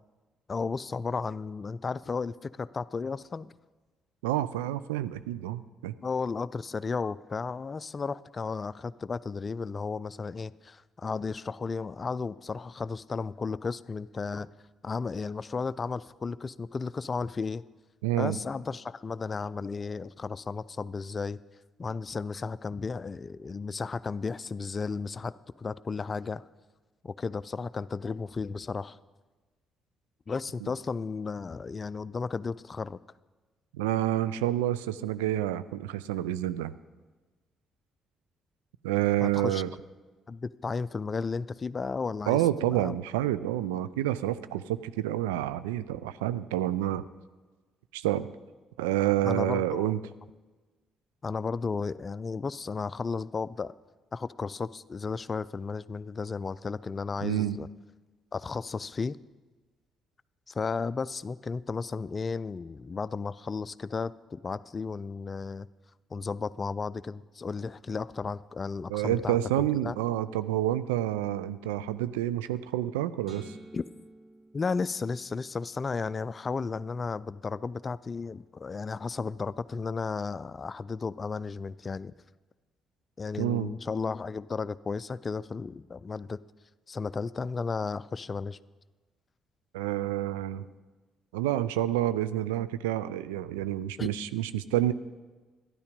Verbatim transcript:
هو بص عبارة عن، انت عارف هو الفكرة بتاعته ايه اصلا؟ اه فا- فاهم اكيد، اه فاهم. هو القطر سريع وبتاع، بس انا رحت كان اخدت بقى تدريب اللي هو مثلا ايه، قعدوا يشرحوا لي، قعدوا بصراحة خدوا استلموا كل قسم. انت عمل يعني المشروع ده اتعمل في كل قسم، كل قسم عمل فيه ايه. بس امم. قعدت اشرح المدني عمل ايه، الخرسانات صب ازاي، مهندس المساحة كان بيح... المساحة كان بيحسب ازاي المساحات بتاعت كل حاجة وكده. بصراحة كان تدريب مفيد بصراحة. بس انت اصلا آه، يعني قدامك قد ايه وتتخرج؟ انا ان شاء الله لسه السنه الجايه هكون اخر سنه باذن الله. هتخش اه. حد تتعين في المجال اللي انت فيه بقى، ولا آه عايز طبعا تبقى؟ حابب، اه ما اكيد صرفت كورسات كتير قوي عليه، طبعا حابب طبعا ان انا اشتغل. انا آه برضو وانت؟ انا برضو يعني بص، انا هخلص بقى وابدا اخد كورسات زياده شويه في المانجمنت ده، زي ما قلت لك ان انا عايز امم. اتخصص فيه. فبس ممكن انت مثلا ايه، بعد ما نخلص كده تبعت لي ون ونظبط مع بعض كده، تقول لي احكي لي اكتر عن عن آه الاقسام انت بتاعتك اساسا، وكده. اه طب هو انت انت حددت ايه مشروع التخرج بتاعك ولا لسه؟ لا لسه لسه لسه، بس انا يعني بحاول ان انا بالدرجات بتاعتي، يعني على حسب الدرجات ان انا احدده ابقى مانجمنت يعني. يعني ان شاء امم. الله اجيب درجة كويسة كده في مادة سنة تالتة ان انا اخش مانجمنت. آه لا ان شاء الله باذن الله كده كده، يعني مش مش مش مستني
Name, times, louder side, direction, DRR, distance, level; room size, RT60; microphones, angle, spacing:
voice 1, 0.5-3.5 6.0-14.5 14.8-17.6 18.2-21.4 21.8-26.4 27.0-29.0 30.3-33.0 39.2-39.6 40.3-42.4 42.7-43.0 49.3-49.9 51.2-53.7 54.1-57.7 58.3-59.2 60.5-65.7 66.1-69.9 73.7-73.8 74.5-82.1 83.2-86.4 86.9-88.6 94.0-94.1, left 4 dB, 40° left, 18 dB, 0.4 m, -34 dB
voice 2, 4.2-5.9 18.0-18.4 30.6-30.7 33.7-36.7 38.8-39.7 42.3-47.0 47.9-48.3 48.8-50.0 57.2-57.6 68.9-73.5 83.4-83.7 89.7-90.7 91.3-94.9, right 13 dB, 85° right, 14 dB, 0.4 m, -28 dB
sound 1, 73.2-75.6, right 2 dB, 45° right, 2.7 m, -50 dB
12.5 x 11.0 x 5.2 m, 1.3 s
hypercardioid pair, 45°, 0 cm